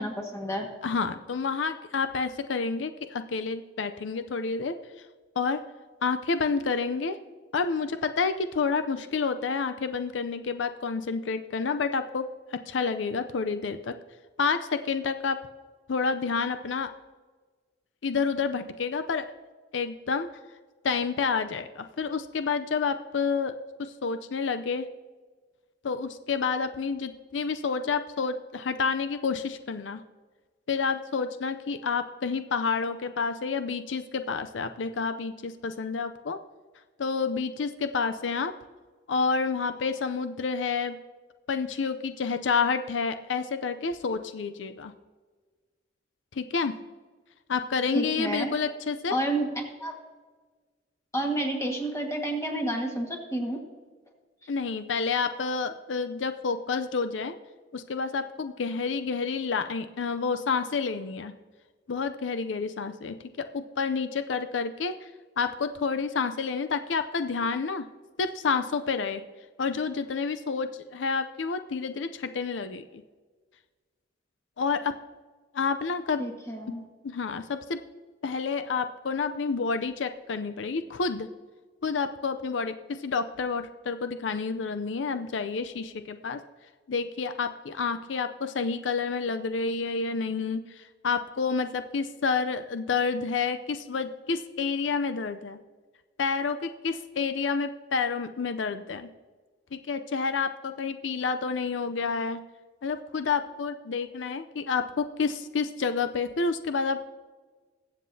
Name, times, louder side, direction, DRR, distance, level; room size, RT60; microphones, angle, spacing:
voice 1, 0.0-0.7 47.9-48.5 49.1-49.5 49.8-50.0 51.1-53.6 76.2-76.8, right 1 dB, 15° left, 2 dB, 1.6 m, -30 dB
voice 2, 0.8-4.7 5.4-5.6 6.0-7.2 7.5-12.3 12.5-13.9 14.4-15.4 15.9-16.9 18.0-19.3 19.7-20.3 20.8-23.5 23.8-24.9 25.8-30.0 30.7-36.4 37.0-38.5 39.1-41.0 41.5-44.9 46.3-46.7 47.5-49.2 54.5-57.3 57.7-61.3 61.9-65.1 65.4-67.9 68.2-69.2 69.6-72.8 74.6-74.9 75.5-76.2 77.0-77.8 78.2-81.3 81.8-86.4 86.9-95.6 96.2-99.1 99.7-102.4 102.8-107.1, left 5 dB, 85° left, 10 dB, 0.5 m, -29 dB
21.0 x 7.5 x 2.7 m, 1.4 s
head